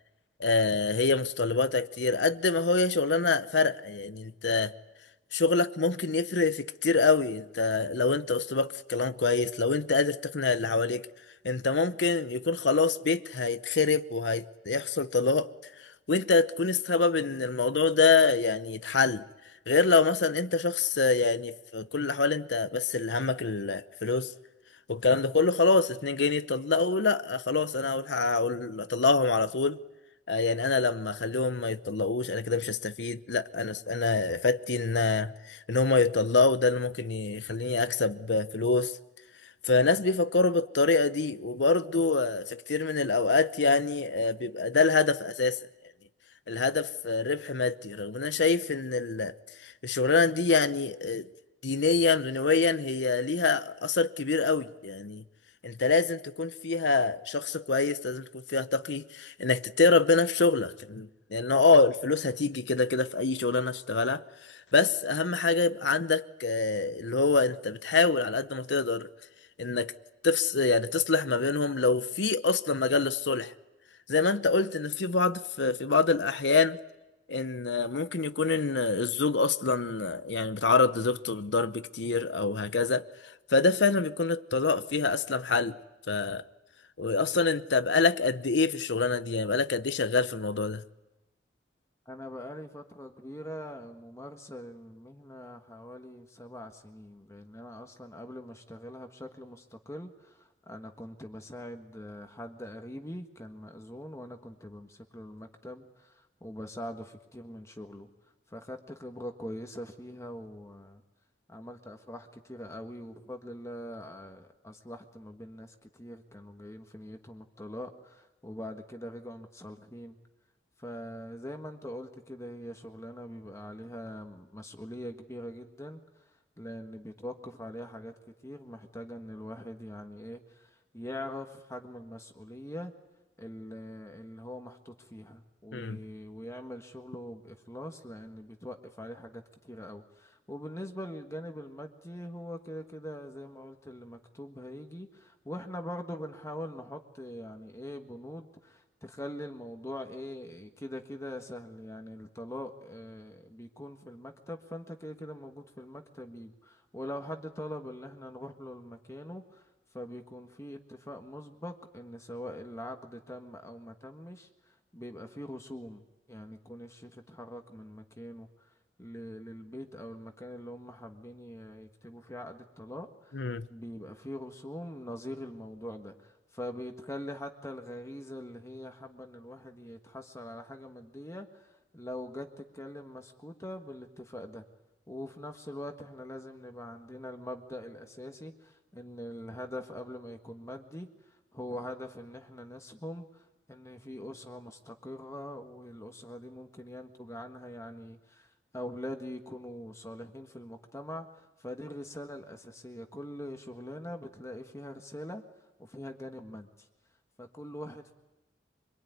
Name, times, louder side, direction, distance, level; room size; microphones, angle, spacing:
voice 1, 0.4-4.7 5.3-11.0 11.4-15.5 16.1-19.2 19.7-24.3 24.9-29.8 30.3-38.9 39.6-45.6 46.5-49.3 49.6-51.3 51.6-55.2 55.6-64.2 64.7-69.1 69.6-69.9 70.2-73.5 74.1-76.8 77.3-83.0 83.5-85.8 86.1-86.4 87.0-90.8 135.7-136.0 173.3-173.6, left 4 dB, 75° left, 0.8 m, -25 dB
voice 2, 92.0-108.1 108.5-111.0 111.5-120.2 120.8-128.1 128.4-132.9 133.4-166.0 166.3-168.7 169.0-173.4 173.7-184.7 185.1-205.4 205.8-206.9 207.4-208.1, left 1 dB, 15° left, 1.5 m, -43 dB
25.5 x 22.5 x 9.5 m
head